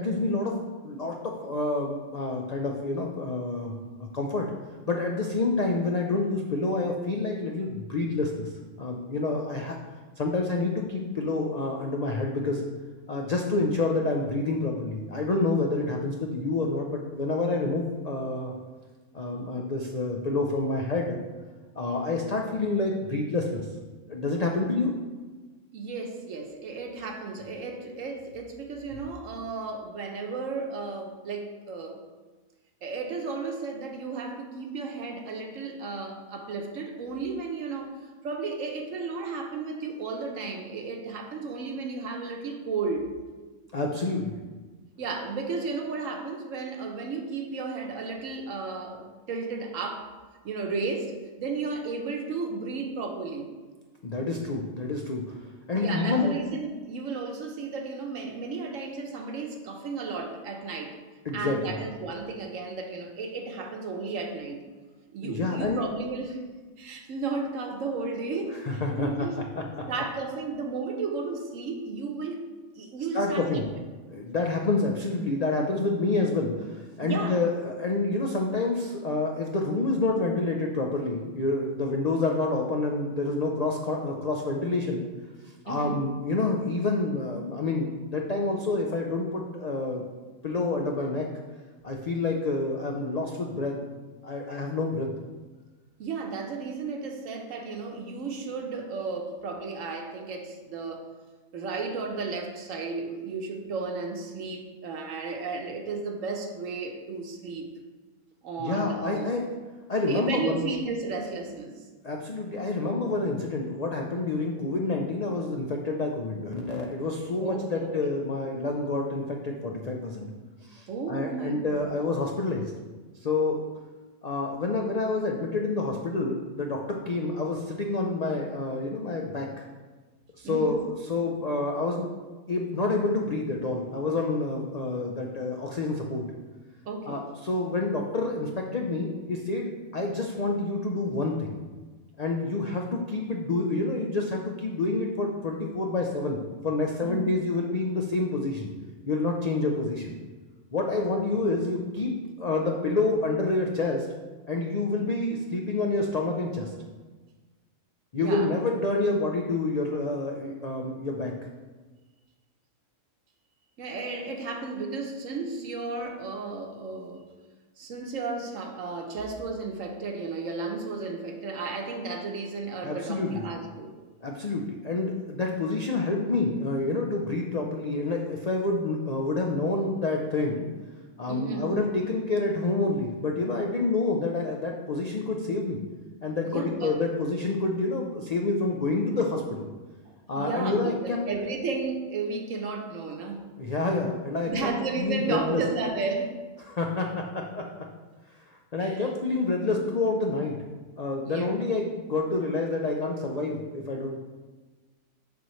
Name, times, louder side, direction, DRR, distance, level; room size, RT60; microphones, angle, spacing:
voice 1, 0.0-3.7 4.1-4.5 4.9-8.5 8.8-9.8 10.2-12.6 13.1-18.5 19.1-21.2 21.8-23.7 24.1-24.9 43.7-44.4 54.0-55.4 55.7-56.4 61.3-61.8 65.2-65.8 68.6-69.1 69.8-69.9 73.1-73.7 74.1-85.1 85.4-90.1 90.4-91.3 91.8-93.8 94.2-95.1 108.6-109.4 109.9-110.6 112.0-120.3 120.6-122.7 123.2-123.6 124.2-129.6 130.4-132.0 132.5-136.3 137.1-141.6 142.2-148.7 149.0-150.1 150.7-154.1 154.5-156.7 158.1-161.3 172.8-173.4 174.2-180.7 181.2-185.8 186.2-189.7 190.3-191.2 193.6-194.7 195.0-195.6 196.7-197.8 198.5-200.6 201.0-204.1, left 3 dB, 65° left, 1 dB, 0.4 m, -28 dB
voice 2, 25.7-32.0 32.8-37.9 38.2-43.1 45.0-50.1 50.4-53.5 55.7-61.0 61.3-64.6 65.1-66.4 66.8-69.4 69.9-72.4 72.7-73.6 77.0-77.4 85.7-86.1 96.0-101.1 101.5-107.7 108.4-109.3 110.1-111.8 117.4-118.1 120.9-121.9 130.4-130.8 136.9-137.2 147.0-147.4 158.2-158.5 163.8-167.2 167.8-173.9 181.3-182.0 186.4-187.0 190.4-193.5 194.5-196.4 198.8-199.0 201.2-201.5, right 4 dB, 70° right, 3 dB, 1.1 m, -33 dB
7.0 x 6.0 x 3.1 m, 1.3 s
omnidirectional pair, 1.5 m